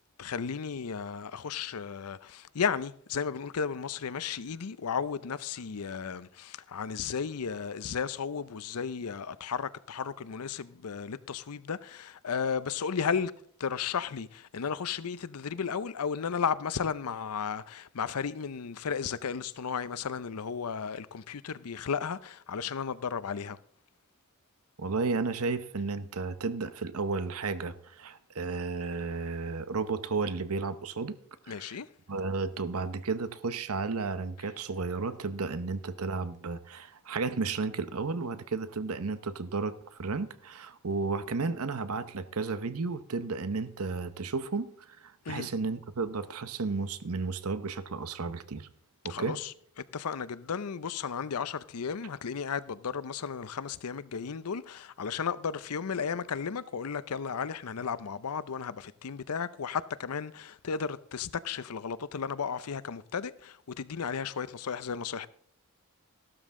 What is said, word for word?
تخليني آه، اخش آه، يعني زي ما بنقول كده بالمصري امشي ايدي واعود نفسي آه، عن ازاي آه، ازاي اصوب وازاي آه، اتحرك التحرك المناسب آه، للتصويب ده. آه، بس قول لي، هل ترشح لي ان انا اخش بيئة التدريب الاول، او ان انا العب مثلا مع مع فريق من فرق الذكاء الاصطناعي مثلا اللي هو الكمبيوتر بيخلقها علشان انا اتدرب عليها؟ والله انا شايف ان انت تبدأ في الاول حاجة، آه، روبوت هو اللي بيلعب قصادك. ماشي. آه، وبعد كده تخش على رانكات صغيرة، تبدأ ان انت تلعب حاجات مش رانك الاول، وبعد كده تبدأ ان انت تتدرج في الرانك. وكمان انا هبعت لك كذا فيديو تبدأ ان انت تشوفهم، مهم. بحيث ان انت تقدر تحسن مس- من مستواك بشكل اسرع بكتير. اوكي. خلاص اتفقنا جدا. بص انا عندي عشر ايام، هتلاقيني قاعد بتدرب مثلا الخمس ايام الجايين دول علشان اقدر في يوم من الايام اكلمك واقول لك يلا يا علي احنا هنلعب مع بعض، وانا هبقى في التيم بتاعك، وحتى كمان تقدر تستكشف الغلطات اللي انا بقع فيها كمبتدئ وتديني عليها شوية نصايح زي النصايح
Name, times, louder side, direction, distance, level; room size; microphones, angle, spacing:
voice 1, 0.2-13.3 13.6-23.6 31.5-31.9 45.2-45.5 49.1-49.5 49.9-65.3, left 6 dB, 80° left, 0.6 m, -34 dB
voice 2, 24.8-31.2 31.4-31.8 32.1-48.7 49.0-49.4, right 4 dB, 70° right, 0.8 m, -33 dB
14.0 x 12.5 x 3.7 m
head